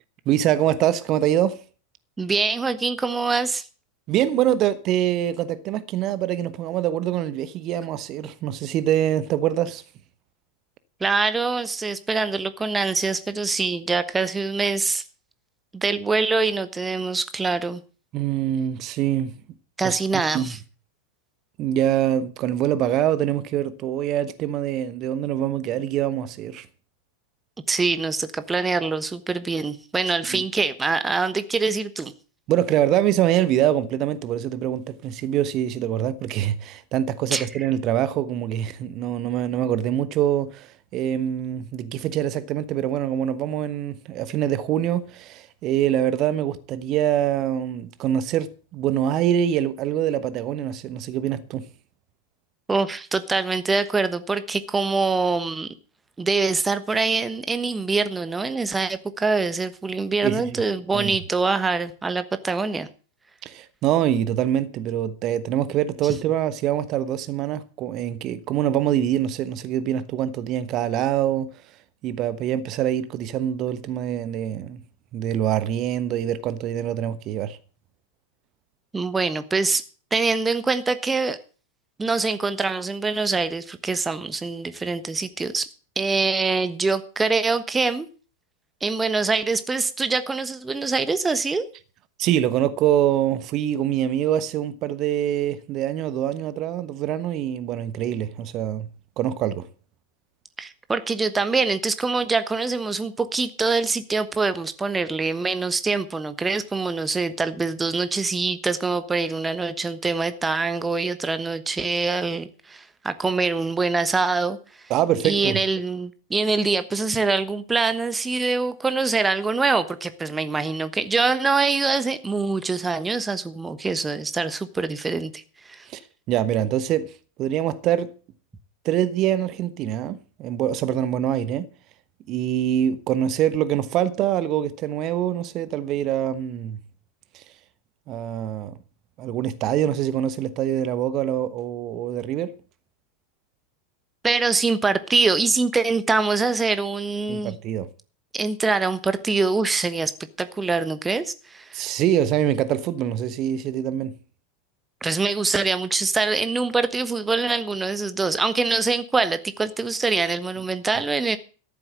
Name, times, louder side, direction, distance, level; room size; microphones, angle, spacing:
voice 1, 0.3-1.6 4.1-9.8 18.1-19.3 19.8-20.0 20.3-20.5 21.6-26.7 30.3-30.4 32.5-51.7 60.2-60.6 60.9-61.1 63.4-71.5 72.0-74.8 75.1-77.6 92.2-98.9 99.2-99.7 114.9-115.6 125.9-126.0 126.3-127.1 127.4-128.1 128.8-131.7 132.3-136.8 137.3-137.4 138.1-138.8 139.2-142.5 147.3-147.9 151.7-154.1 160.9-161.0, right 11 dB, 35° right, 1.2 m, -24 dB
voice 2, 2.2-3.7 11.0-15.0 15.7-17.8 19.8-20.6 27.7-32.1 37.3-37.5 52.7-55.7 56.2-62.9 78.9-79.8 80.1-81.4 82.0-85.7 86.0-88.1 88.8-91.6 100.6-114.6 115.2-125.9 144.2-147.6 148.3-150.1 150.4-151.8 155.0-161.4, right 4 dB, 10° right, 1.2 m, -24 dB
13.5 x 7.6 x 7.8 m
figure-of-eight pair, 90°, 0 cm